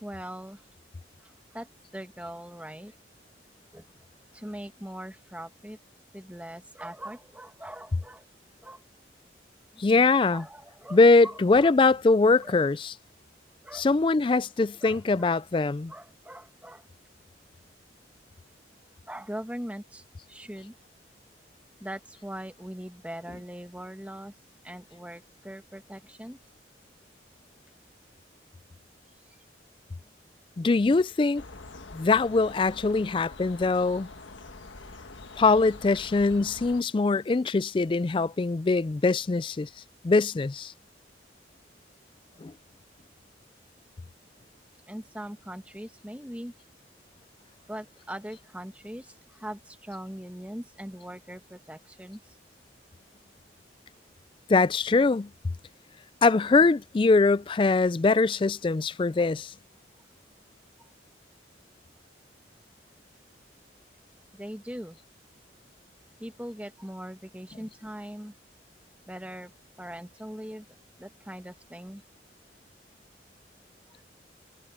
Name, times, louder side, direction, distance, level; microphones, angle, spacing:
voice 1, 0.0-0.6 1.2-1.7 1.9-2.9 3.7-3.9 4.3-5.8 6.1-8.2 8.6-8.8 10.3-11.8 12.4-12.6 13.6-13.9 14.8-15.3 15.9-16.8 19.1-20.7 21.8-24.3 24.6-26.4 44.9-46.5 47.7-52.2 64.3-65.0 66.2-68.3 69.1-69.5 69.8-70.7 71.0-72.0, equal, 5° right, 1.4 m, -41 dB
voice 2, 9.8-10.5 10.9-12.9 13.7-15.9 30.6-31.4 31.9-34.1 35.4-39.7 40.0-40.7 42.4-42.5 54.5-55.3 56.2-59.5, left 3 dB, 25° left, 0.3 m, -22 dB
sound 1, 31.3-36.8, left 3 dB, 85° left, 1.3 m, -45 dB
head